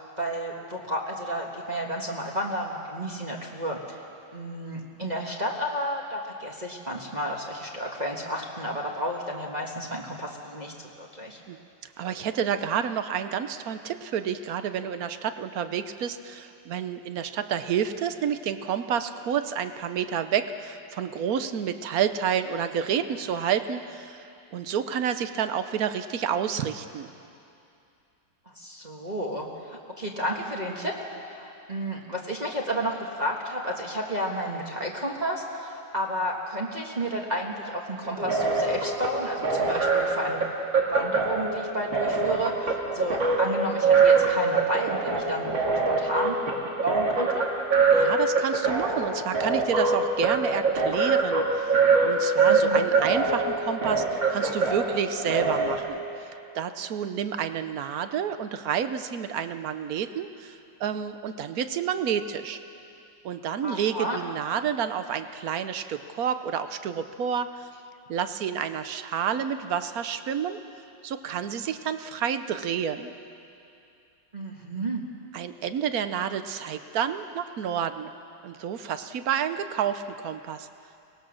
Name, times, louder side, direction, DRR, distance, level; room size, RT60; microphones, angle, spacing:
voice 1, 0.2-4.0 4.3-11.4 28.5-31.0 31.3-40.4 40.9-46.4 46.8-47.5 52.4-52.8 63.6-64.3 74.3-75.0, equal, 25° right, -2 dB, 1.5 m, -31 dB
voice 2, 11.8-27.1 47.9-51.8 52.0-56.0 56.5-62.6 63.2-67.7 68.1-70.6 71.0-73.1 75.3-78.1 78.4-80.7, right 8 dB, 60° right, 10 dB, 1.1 m, -29 dB
sound 1, 38.0-55.8, right 4 dB, 80° right, 2.9 m, -24 dB
23.5 x 19.0 x 6.4 m, 2.6 s
omnidirectional pair, 2.0 m